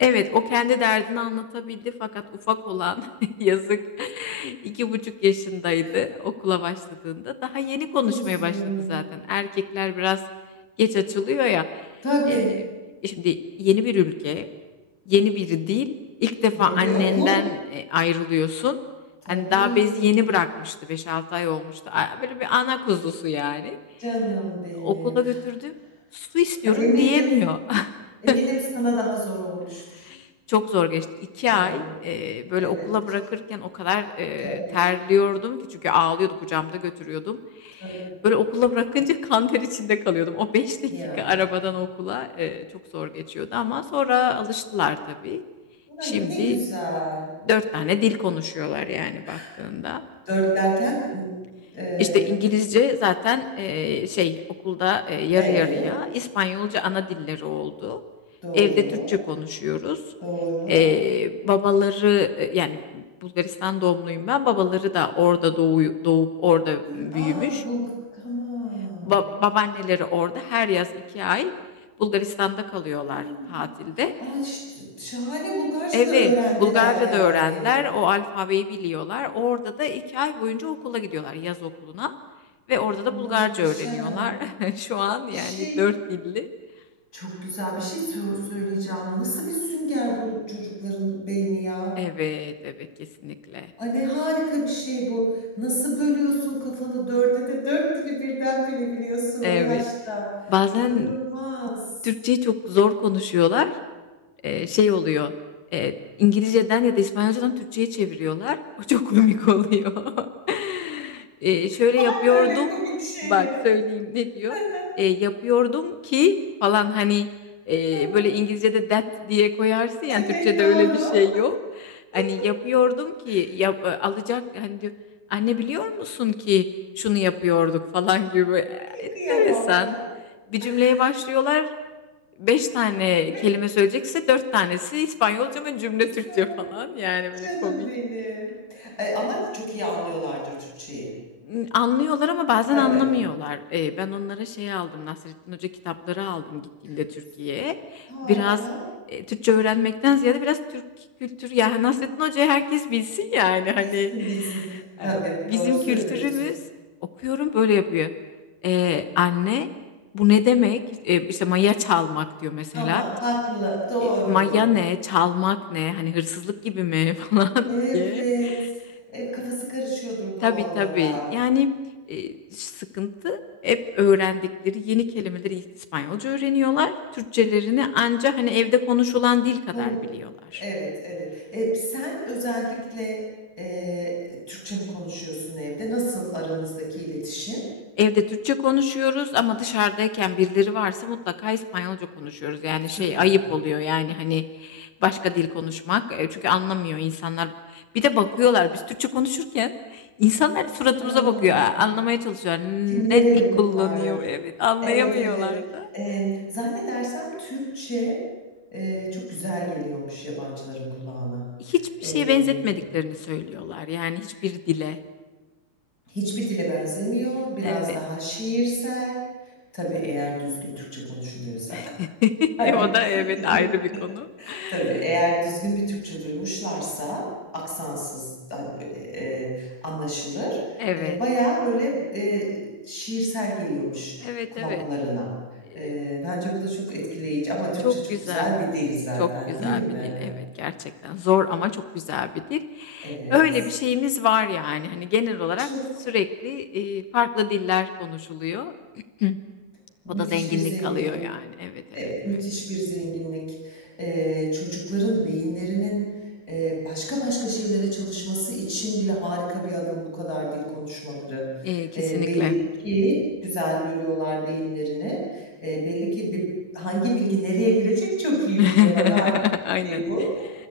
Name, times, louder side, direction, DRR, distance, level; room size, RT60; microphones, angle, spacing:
voice 1, 0.0-3.1 3.4-8.5 8.9-10.2 10.8-11.9 12.3-12.4 13.0-14.5 15.1-16.0 16.2-18.8 19.3-23.8 24.8-25.7 26.1-28.0 28.3-28.4 30.0-31.1 31.4-38.0 38.2-42.7 42.9-45.4 46.0-46.6 47.5-50.0 52.0-58.0 58.5-60.0 60.7-67.6 69.0-70.9 71.1-71.5 72.0-74.1 75.9-76.3 76.6-82.1 82.7-86.5 92.0-92.9 93.2-93.7 99.4-99.8 100.5-101.2 102.0-103.8 104.4-105.3 105.7-105.9 106.2-112.7 113.2-114.6 115.0-117.3 117.7-124.9 125.3-126.7 127.0-130.0 130.5-131.7 132.4-137.9 141.4-148.6 149.1-150.8 151.2-155.2 155.5-156.6 157.2-158.1 158.6-159.7 160.1-163.0 164.3-168.6 170.4-171.7 172.1-175.6 175.9-180.2 180.5-180.6 188.0-203.2 203.6-205.9 211.6-215.0 217.6-218.0 221.7-224.8 230.8-231.2 234.2-234.8 235.7-236.0 237.8-238.5 239.2-239.8 240.1-240.7 241.0-245.7 246.1-248.7 249.2-249.4 250.2-251.8 261.6-262.5 268.6-270.0, left 9 dB, 70° left, 12 dB, 2.3 m, -23 dB
voice 2, 8.0-9.1 12.0-12.6 16.5-17.3 19.3-20.2 24.0-25.2 26.7-27.4 28.2-30.1 31.5-31.9 32.6-32.9 34.4-34.8 37.8-38.0 40.9-41.4 45.9-47.3 49.2-49.5 50.3-52.3 55.4-55.9 58.4-59.1 60.2-60.8 66.8-67.8 68.1-69.1 73.1-73.7 74.2-77.8 83.1-84.4 85.3-85.9 87.1-92.0 93.8-101.8 111.9-113.6 114.5-114.9 117.9-118.1 120.1-121.2 122.1-122.2 123.3-123.4 128.9-130.0 130.6-131.0 133.2-133.4 136.3-136.7 137.4-141.1 142.7-143.0 148.1-148.8 153.8-156.5 162.7-164.7 167.6-168.6 169.1-171.3 179.7-180.2 180.5-183.2 183.6-187.6 192.9-193.3 201.0-201.8 202.9-204.2 204.8-205.5 205.9-208.2 208.7-211.5 212.0-212.8 214.3-214.5 216.1-219.2 219.7-222.0 222.6-223.6 223.9-224.0 224.4-227.3 227.5-234.1 234.5-235.3 235.7-240.4 243.0-243.4 245.7-246.0 250.0-251.1 251.9-256.1 256.5-263.2 263.4-269.4 269.8-270.3, right 1 dB, 20° left, -1 dB, 8.1 m, -27 dB
27.0 x 23.0 x 7.9 m, 1.2 s
omnidirectional pair, 4.3 m